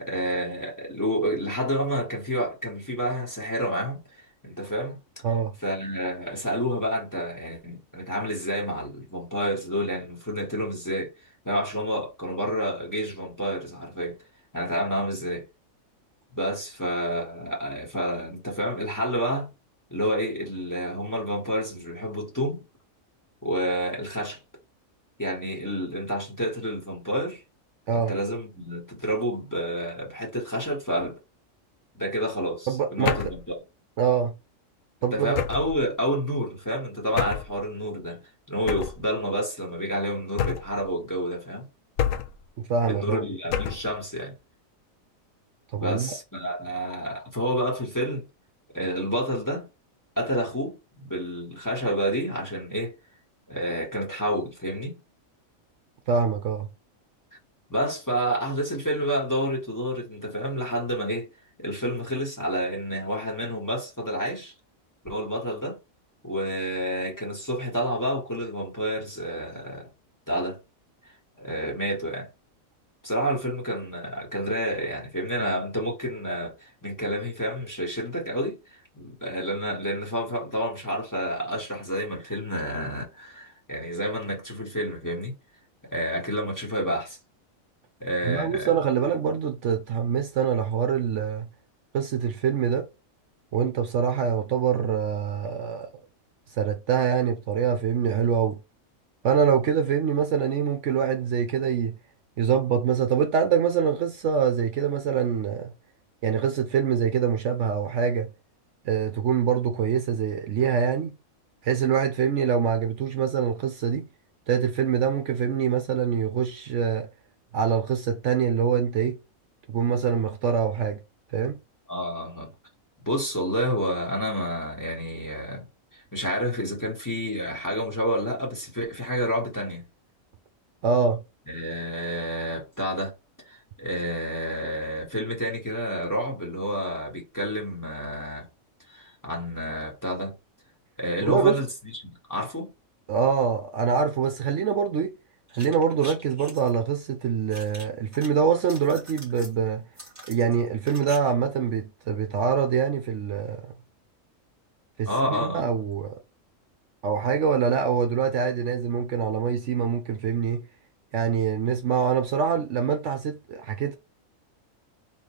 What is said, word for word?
آه لو- لحد ما كان في كان في بقى ساحرة معاهم، انت فاهم. اه. فسألوها بقى انت يعني هنتعامل ازاي مع الفامبايرز دول، يعني المفروض نقتلهم ازاي، فاهم، عشان هم كانوا بره جيش فامبايرز حرفيا، هنتعامل معاهم ازاي. بس ف فانت فاهم الحل بقى، اللي هو ايه، ال... هم الفامبايرز مش بيحبوا الطوب والخشب. يعني ال... انت عشان تقتل الفامباير انت اه. لازم تضربه ب... بحتة خشب في قلبه، ده كده خلاص طب ما بنقطة بقى. اه. انت طب. فاهم، او او النور، فاهم، انت طبعا عارف حوار النور ده، ان هو بيبقوا في ضلمه بس لما بيجي عليهم النور بيتحرقوا والجو ده، فاهم. فاهمك النور اه. ال- نور الشمس يعني. طب والله. بس ف- فهو بقى في الفيلم آه، البطل ده قتل اخوه بالخشبه دي عشان ايه، آه، كانت تحول، فاهمني. فاهمك اه. بس فاحداث الفيلم بقى دارت ودارت، انت فاهم، لحد ما ايه، الفيلم خلص على ان واحد منهم بس فضل عايش، اللي هو البطل ده. وكان الصبح طالع بقى وكل الفامبايرز آه، بتاع ده آه، ماتوا يعني. بصراحة الفيلم كان كان رايق يعني، فاهمني. انا انت ممكن آه، من كلامي فاهم مش هيشدك قوي، لان لان فاهم فاهم طبعا مش هعرف اشرح زي ما الفيلم آه، يعني زي ما انك تشوف الفيلم، فاهمني. آه، اكيد لما تشوفه هيبقى احسن. لا بص، انا آه، خلي بالك برضو ات- اتحمست انا لحوار ال- قصة الفيلم ده. وانت بصراحة يعتبر آه، سردتها يعني بطريقة فهمني حلوة أوي. فانا لو كده فهمني مثلا ايه، ممكن الواحد زي كده ي- يظبط مثلا. طب انت عندك مثلا قصة زي كده مثلا، آه، يعني قصة فيلم زي كده مشابهة او حاجة آه، تكون برضو كويسة زي ليها يعني، بحيث الواحد فهمني لو ما عجبتوش مثلا القصة دي بتاعت الفيلم ده، ممكن فهمني مثلا يخش آه، على القصة التانية اللي هو انت ايه تكون مثلا مختارها او حاجة، فاهم. اه آه. بص والله هو انا ما يعني آه، مش عارف اذا كان في حاجه مشابهه ولا لا، بس في في حاجه رعب تانية اه. آه، بتاع ده آه، فيلم تاني كده رعب، اللي هو بيتكلم آه، عن آه، بتاع ده آه، اللي هو والله فاينل بص. ديستنيشن، عارفه. اه انا عارفه، بس خلينا برضو ايه، خلينا برضو نركز برضو على قصة ال- الفيلم ده. هو اصلا دلوقتي ب... ب... يعني الفيلم ده عامة بيت... بيتعرض يعني في ال... في اه اه السينما اه او او حاجة ولا لا؟ هو دلوقتي عادي نازل ممكن على ماي سيما، ممكن فهمني ايه يعني نسمعه. انا بصراحة لما انت حسيت حكيت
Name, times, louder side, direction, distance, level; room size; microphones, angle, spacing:
voice 1, 0.0-5.0 5.6-11.1 11.4-14.2 14.5-15.4 16.3-19.5 19.9-22.6 23.4-24.4 25.2-27.4 27.9-31.2 31.9-33.5 35.1-38.2 38.5-41.7 42.9-44.3 45.7-48.2 48.7-49.7 50.2-52.9 53.5-55.0 57.7-61.3 61.6-64.5 65.0-65.8 66.2-69.9 70.3-70.6 71.4-72.3 73.0-85.3 85.9-87.2 88.0-88.7 121.9-122.5 123.0-125.6 125.9-129.8 131.5-133.1 133.5-138.5 138.9-140.3 141.0-142.7 155.0-155.7, equal, 15° left, 1.6 m, -29 dB
voice 2, 32.7-33.2 34.0-34.3 35.0-35.4 42.6-43.2 45.7-46.1 56.1-56.7 88.3-91.5 91.9-92.9 93.5-95.9 96.5-98.6 99.2-102.0 102.4-105.7 106.2-108.3 108.8-111.1 111.6-114.1 114.5-117.1 117.5-119.2 119.7-121.0 121.3-121.6 130.8-131.2 141.2-141.6 143.1-145.1 145.5-149.8 150.3-153.7 155.0-156.2 157.0-160.6 161.1-163.9, right 7 dB, 65° right, 0.9 m, -24 dB
sound 1, 33.0-33.5 35.3-35.8 37.2-37.5 38.7-39.0 40.4-40.8 42.0-42.5 43.5-43.9, left 9 dB, 70° left, 1.0 m, -28 dB
sound 2, 145.5-146.7 147.5-148.3 148.6-149.5 150.0-151.2 151.4-151.5, right 1 dB, 10° right, 1.5 m, -43 dB
4.0 x 3.8 x 3.3 m
omnidirectional pair, 1.4 m